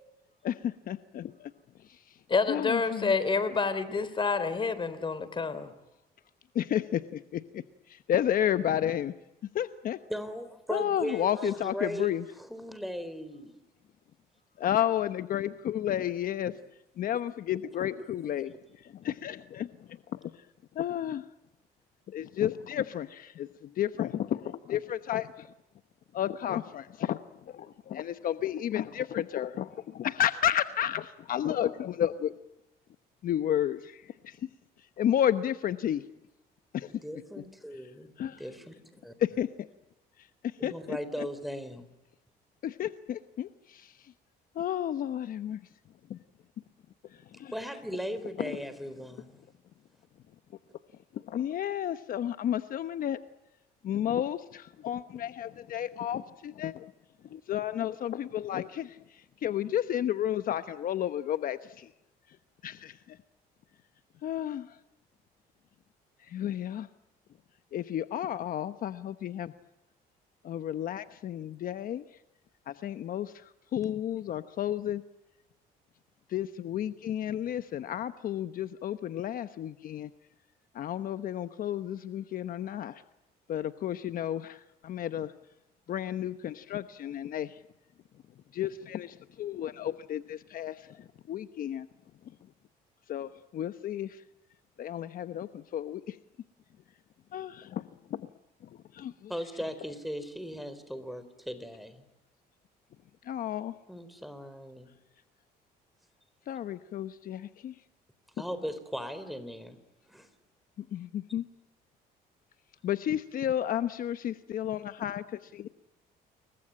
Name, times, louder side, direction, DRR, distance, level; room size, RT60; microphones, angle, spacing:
voice 1, 0.4-1.5 1.9-2.0 2.5-3.1 6.5-9.1 9.5-10.0 10.7-12.2 14.6-16.5 17.0-18.5 19.0-19.7 20.1-20.2 20.8-21.2 22.1-25.5 26.1-27.2 27.5-32.3 33.2-34.4 35.0-36.0 36.7-36.9 38.2-38.4 39.2-39.5 40.4-41.3 42.6-43.9 44.6-45.6 46.1-46.2 47.4-47.5 48.4-48.6 51.3-53.2 53.8-56.9 57.3-61.9 62.6-63.2 64.2-64.8 66.3-66.9 67.7-69.5 70.4-72.0 72.7-75.0 76.3-80.1 80.7-83.0 83.5-85.3 85.9-87.6 88.5-91.0 91.3-91.9 93.1-94.2 94.8-96.2 97.3-97.8 98.1-98.3 98.9-99.3 103.3-103.7 106.5-107.8 110.9-111.4 112.8-115.7, left 10 dB, 55° left, 11 dB, 1.0 m, -32 dB
voice 2, 2.3-5.7, left 4 dB, 30° left, 14 dB, 3.3 m, -28 dB
voice 3, 10.1-13.6 37.0-38.1 38.4-39.1 40.6-41.9 47.5-49.4 99.3-102.0 103.9-104.9 108.4-109.8 110.1-110.3, equal, ahead, 11 dB, 4.1 m, -38 dB
29.0 x 22.5 x 8.9 m, 0.94 s
cardioid pair, 110°, 17 cm